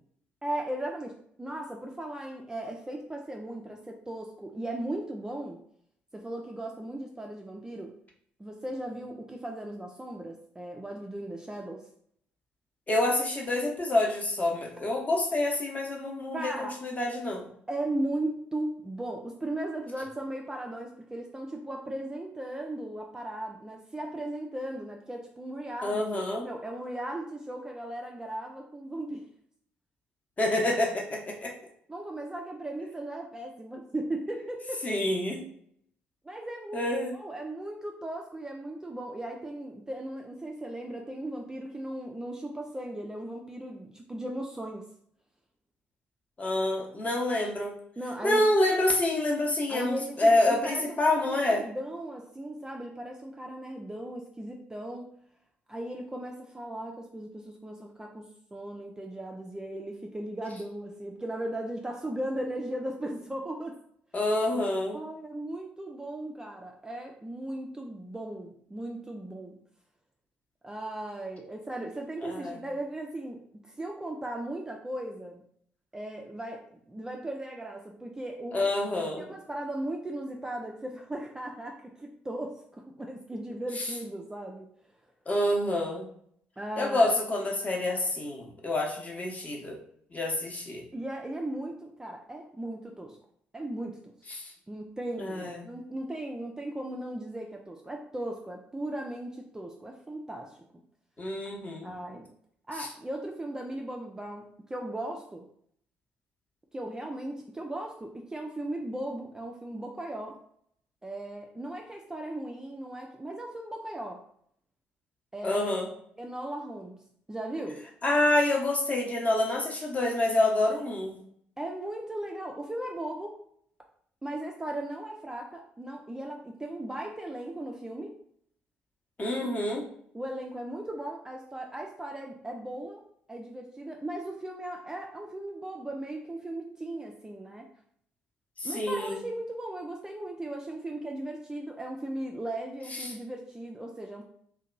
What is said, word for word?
É, exatamente. Nossa, por falar em é, é feito pra ser ruim, pra ser tosco e é muito bom. Você falou que gosta muito de história de vampiro. Você já viu O que Fazemos nas Sombras? É, What We Do in the Shadows? Eu assisti dois episódios só. Eu gostei assim, mas eu não, não dei Cara, continuidade, não. é muito bom. Os primeiros episódios são meio paradões, porque eles estão, tipo, apresentando a parada, né? Se apresentando, né? Porque é tipo um reality. Aham. Meu, é um reality show que a galera grava com vampiros. Vamos começar que a premissa já é péssima. Sim. Mas é muito É. bom, é muito tosco e é muito bom. E aí tem, tem- não, não sei se você lembra, tem um vampiro que não, não chupa sangue, ele é um vampiro tipo de emoções. Ah, não lembro. Não, aí, Não, lembro sim, lembro sim. É, aí um, ele, tipo, é, é ele o parece um principal, cara não é? nerdão, assim, sabe? Ele parece um cara nerdão, esquisitão. Aí ele começa a falar com as pessoas, as pessoas começam a ficar com sono, entediadas, e aí ele fica ligadão, assim, porque na verdade ele tá sugando a energia das pessoas. Aham. Ai, é muito bom, cara. É muito bom. Muito bom. Ai, é sério, você tem que assistir. Ah, né? Porque, assim, se eu contar muita coisa, é, vai, vai perder a graça. Porque o, tem Aham. umas paradas muito inusitadas que você fala, caraca, que tosco, mas que divertido, sabe? Aham. Eu Ah, gosto quando a série é assim. Eu acho divertido de assistir. e é, e é muito, cara, é muito tosco. É muito tosco. Não tem, não, É. não tem, não tem como não dizer que é tosco. É tosco, é puramente tosco. É fantástico. Uhum. Ai. Ah, e outro filme da Millie Bobby Brown que eu gosto, que eu realmente, que eu gosto, e que é um filme bobo, é um filme bocoió. É, não é que a história é ruim, não é que, mas é um filme bocoió. É Aham. Enola Holmes. Já viu? Ah, eu gostei de Enola. Não assisti o dois, mas eu adoro um. É muito legal. O filme é bobo, mas a história não é fraca, não, e ela e tem um baita elenco no filme. Uhum. O elenco é muito bom, a história, a história é, é boa, é divertida, mas o filme é, é, é um filme bobo, é meio que um filme teen, assim, né? Mas, cara, eu achei Sim. muito bom, eu gostei muito. Eu achei um filme que é divertido, é um filme leve, é um filme divertido, ou seja,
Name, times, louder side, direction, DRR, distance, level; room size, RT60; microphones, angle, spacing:
voice 1, 0.4-5.6 6.1-7.9 8.4-11.8 16.3-16.8 17.7-29.3 31.9-35.0 36.2-36.9 37.1-44.9 48.0-48.4 49.7-55.1 55.7-63.8 64.9-69.6 70.6-73.4 73.6-75.4 75.9-78.6 79.2-84.7 86.6-87.1 90.9-93.2 93.5-94.0 94.7-100.6 101.8-102.3 102.7-105.5 106.7-110.4 111.0-114.2 115.3-115.8 116.2-117.0 117.3-117.8 121.6-123.4 124.2-128.1 130.1-133.0 133.3-137.7 138.6-144.2, right 1 dB, 10° right, 1 dB, 0.3 m, -37 dB
voice 2, 12.9-17.5 25.8-26.5 30.4-31.5 34.8-35.4 36.7-37.2 46.4-47.7 48.2-51.6 64.1-65.0 72.2-72.6 78.5-79.2 83.8-83.9 85.3-86.1 86.8-89.8 90.1-90.8 94.3-94.5 95.2-95.6 101.2-101.9 102.8-102.9 115.4-115.9 118.0-121.2 129.2-129.8 138.6-139.2 142.9-143.1, left 1 dB, 25° left, -1 dB, 0.7 m, -27 dB
2.7 x 2.1 x 2.4 m, 0.66 s
figure-of-eight pair, 45°, 5 cm